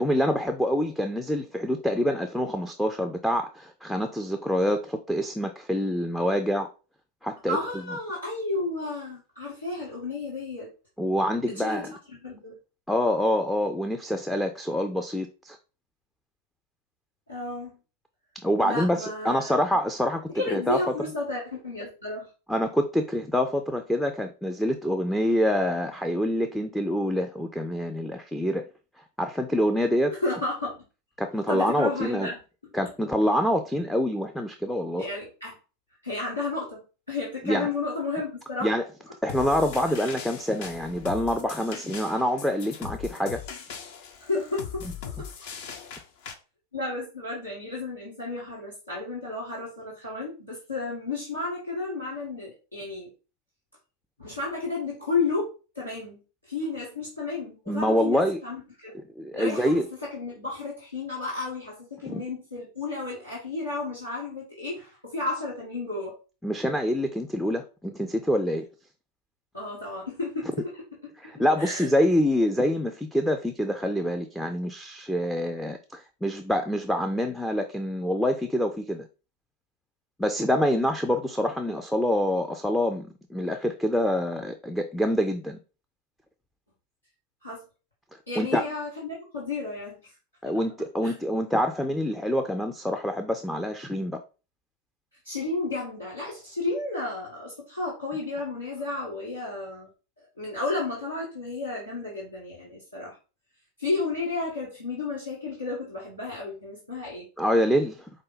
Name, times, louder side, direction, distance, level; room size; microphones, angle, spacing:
voice 1, 0.0-6.7 7.2-7.8 11.0-11.9 12.9-15.6 18.4-20.8 22.5-28.6 29.2-30.2 31.2-32.3 32.7-35.0 37.4-37.7 38.6-38.8 39.2-43.4 57.7-58.4 59.2-59.9 62.0-62.2 66.4-68.7 71.2-79.1 80.2-85.6 88.4-88.6 90.4-94.2 107.4-108.1, equal, 5° left, 0.4 m, -26 dB
voice 2, 7.5-10.7 11.5-11.8 12.2-12.5 17.3-17.7 18.6-19.5 20.3-22.3 30.1-30.8 31.5-32.3 35.0-35.5 36.0-36.8 37.1-38.7 39.9-40.0 44.2-44.9 45.2-45.3 46.7-53.1 54.2-55.5 55.7-58.9 59.3-59.7 60.0-66.2 69.5-70.7 71.6-71.9 87.4-87.6 88.3-90.1 91.0-91.1 95.2-99.9 100.4-103.2 103.8-107.3, left 3 dB, 80° left, 1.4 m, -32 dB
sound 1, 39.3-46.3, left 7 dB, 50° left, 0.6 m, -40 dB
4.9 x 2.2 x 3.9 m
figure-of-eight pair, 90°, 0 cm